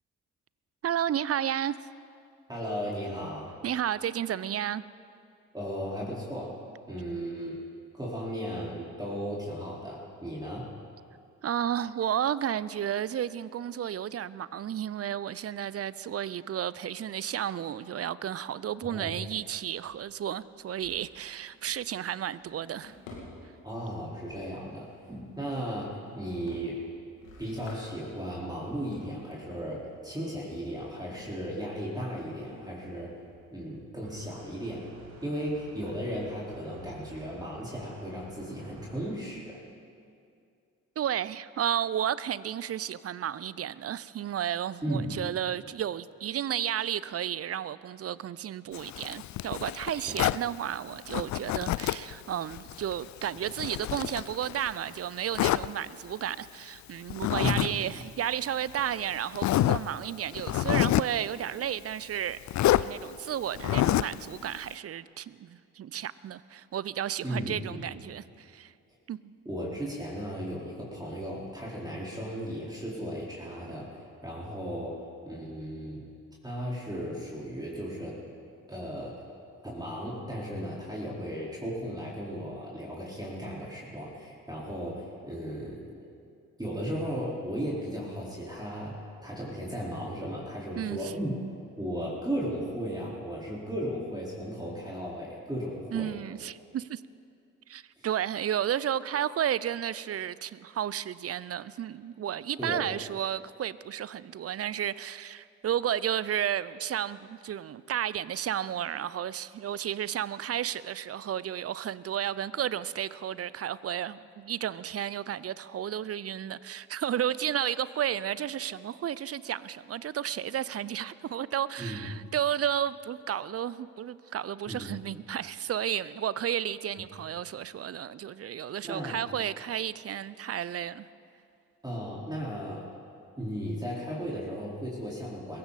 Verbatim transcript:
Hello，你好呀，Hello，你好。你好，最近怎么样？哦，还不错。嗯，各方面都挺好的。你呢？啊，我感觉最近工作有点儿忙，因为我现在在做一个培训的项目，就要跟好多部门一哦，起合作，所以事情还蛮多的。哦，是这样的。那你比较喜欢忙碌一点，还是清闲一点，还是压力大一点，还是嗯更小一点？因为有的人他可能感觉忙起来会让自己很充实。对，呃，我肯定是喜欢忙一点的，因为我觉嗯。得有一定的压力可以让我工作更进步一点。如果太闲的话，我就觉得，嗯，就感觉自己的贡献不够大嘛，就没有那种满足感。嗯，如果压力压力稍微大一点，然后工作忙一点，就虽然会有点累，但是就是那种自我的那种满足感还是挺挺强的。我比较喜欢这种感觉。我之前呢有一个朋友，他是男生，也是做 H R 的，然后嗯，他是属于就是呃很忙，但是呢他也会抽空来跟我聊个天，干个什么，然后嗯，有的时候我也比较好奇他他整天在忙什么，他是不是说嗯。嗯我各种会呀，我是各种会，从头开到尾，各种会。嗯，对，有的时候开会真的是挺耗时间的。嗯，我一般来对。说会不是很多，但是如果就是像这种大一点的项目，然后尤其是项目开始的时候，就有很多要跟各种 stakeholder 开会，一整天就感觉头都是晕的。有时候进到一个会里面，这是什么会？这是讲什么？这都谁在参加？我都嗯都都不搞都不是搞得不是很明嗯。白，所以我可以理解你朋友所说的，就是有的时候开会那开一天太累了。呃，那你在开会的时候会做项目管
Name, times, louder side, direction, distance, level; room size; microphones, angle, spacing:
voice 1, 0.8-1.8 3.6-4.8 11.4-22.9 41.0-62.4 62.7-68.7 69.1-69.2 90.8-91.1 95.9-97.0 97.7-131.1, right 10 dB, 40° right, 0.5 m, -32 dB
voice 2, 2.5-3.5 5.5-6.6 6.9-7.6 7.9-10.7 18.8-19.1 23.6-26.8 27.4-33.1 33.5-34.9 35.2-39.6 44.8-45.2 50.1-50.2 57.4-57.8 67.2-67.8 69.4-73.9 74.2-76.1 76.4-78.1 78.7-79.2 79.6-86.0 86.6-91.3 91.8-96.1 98.0-98.1 102.6-102.8 121.8-122.1 124.7-124.9 128.8-129.2 131.8-132.9 133.4-135.6, equal, 10° right, 4.2 m, -36 dB
Drawer open or close, 18.7-33.9, left 2 dB, 85° left, 2.5 m, -54 dB
sound 1, 34.0-39.1, right 2 dB, 80° right, 1.7 m, -51 dB
Zipper (clothing), 48.7-50.4 51.1-52.1 52.5-54.7 55.3-55.7 57.1-57.7 58.0-58.1 58.8-58.9 59.3-59.8 60.3-61.2 62.5-62.9 63.5-64.2, left 15 dB, 45° left, 0.5 m, -27 dB
22.0 x 15.5 x 4.2 m
hypercardioid pair, 40°, 39 cm